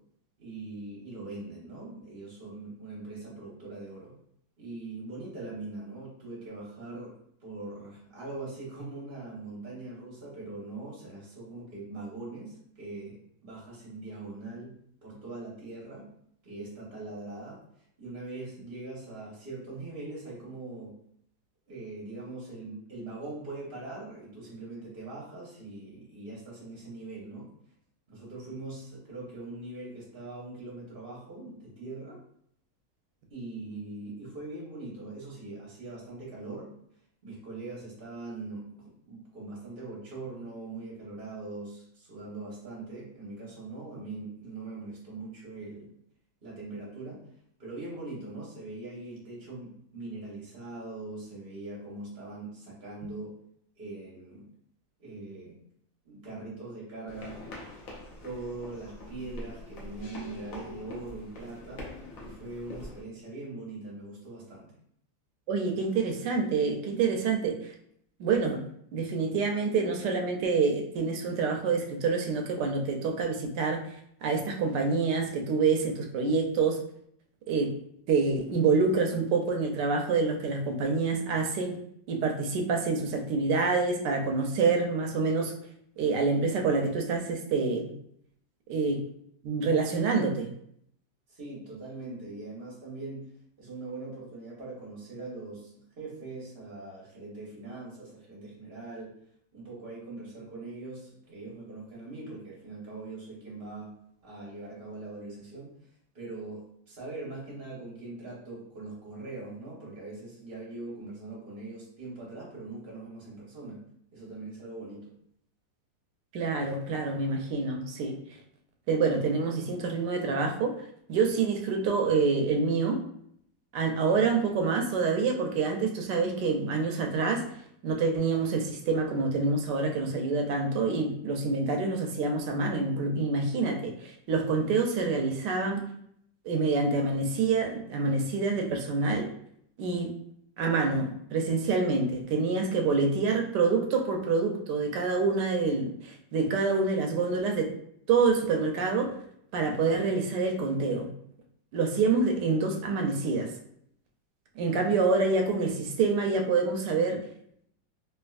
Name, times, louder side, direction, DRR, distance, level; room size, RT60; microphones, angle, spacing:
voice 1, 0.4-4.1 4.6-14.7 15.0-16.1 16.4-17.6 18.0-21.0 21.7-27.5 28.1-32.2 33.3-36.7 37.2-45.9 46.4-47.2 47.6-53.4 53.8-54.4 55.0-55.6 56.0-57.4 58.2-61.8 62.2-64.7 91.3-93.3 93.6-99.1 99.5-104.0 104.2-105.7 106.1-113.8 114.1-115.1, right 2 dB, 45° right, -5 dB, 0.8 m, -41 dB
sound 1, 57.1-63.0, left 2 dB, 60° left, 0.9 m, -44 dB
voice 2, 65.5-67.5 68.2-68.6 68.9-73.8 74.2-76.8 77.5-77.7 78.1-81.8 82.1-85.5 86.0-87.9 88.7-89.0 89.4-90.5 116.3-118.1 118.9-120.7 121.1-123.0 123.7-127.4 127.8-135.8 136.5-139.3 139.8-140.1 140.6-147.7 148.1-149.1 149.5-151.1 151.7-153.5 154.6-157.2, right 4 dB, 75° right, 3 dB, 1.1 m, -27 dB
3.4 x 2.6 x 2.3 m, 0.69 s
omnidirectional pair, 2.1 m